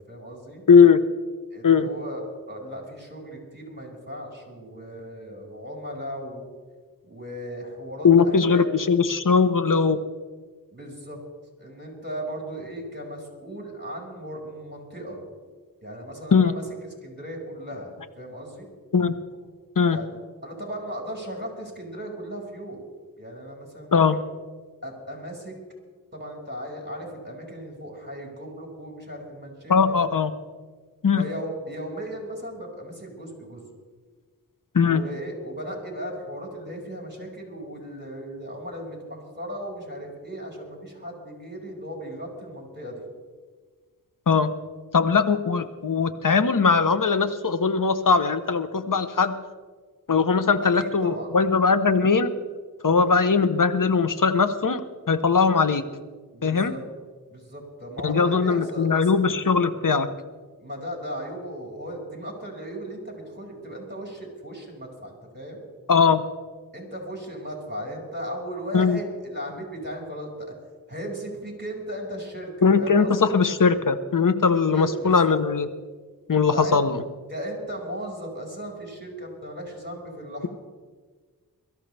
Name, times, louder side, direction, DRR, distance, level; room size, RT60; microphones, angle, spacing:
voice 1, 0.1-0.6 1.5-6.4 7.0-8.7 10.7-11.2 11.6-15.2 15.8-16.7 17.0-18.7 19.9-22.9 23.2-24.2 24.8-25.6 26.1-30.1 31.1-33.6 34.8-43.0 50.7-51.4 52.9-53.1 56.3-56.8 57.3-59.1 60.6-65.6 66.7-70.5 70.9-73.4 74.7-75.4 76.5-76.8 77.3-80.5, equal, 30° right, -1 dB, 5.7 m, -36 dB
voice 2, 0.7-1.0 1.6-1.9 8.0-10.0 16.3-16.5 18.9-19.1 19.8-20.0 23.9-24.2 29.7-30.3 31.0-31.2 34.7-35.0 44.3-44.5 44.9-49.3 50.1-52.3 52.8-54.8 55.1-55.8 56.4-56.7 58.0-60.1 65.9-66.2 68.7-69.0 72.6-75.7 76.3-76.9, left 5 dB, 60° left, 10 dB, 1.1 m, -20 dB
22.5 x 13.5 x 3.4 m, 1.5 s
wide cardioid pair, 45°, 36 cm